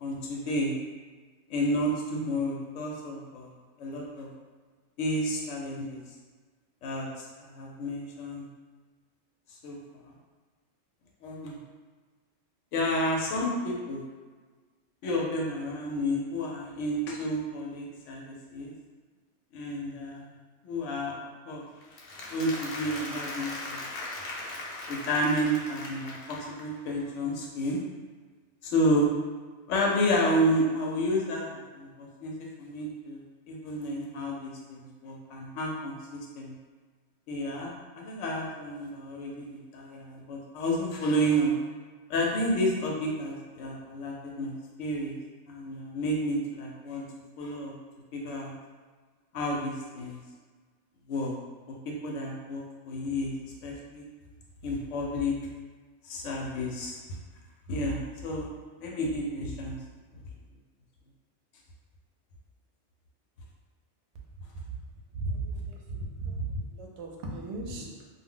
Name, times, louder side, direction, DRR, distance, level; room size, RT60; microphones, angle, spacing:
voice 1, 0.0-0.8 1.5-3.5 3.8-4.3 5.0-6.0 6.8-8.5 9.6-9.8 11.2-11.6 12.7-14.0 15.0-18.7 19.5-20.3 20.6-21.1 21.4-21.6 22.3-23.8 24.9-27.8 28.6-29.1 29.7-36.5 37.3-41.5 42.1-45.1 45.5-47.0 47.4-47.7 48.1-48.5 49.3-50.2 51.1-51.3 51.8-53.3 53.6-54.0 54.6-55.4 56.0-57.0 57.7-58.5 58.8-59.8, equal, 90° left, -2 dB, 1.0 m, -30 dB
Applause, 21.8-26.8, left 2 dB, 60° left, 0.7 m, -39 dB
voice 2, 65.1-68.1, right 2 dB, 70° right, 0 dB, 0.8 m, -36 dB
2.4 x 2.0 x 3.7 m, 1.4 s
omnidirectional pair, 1.2 m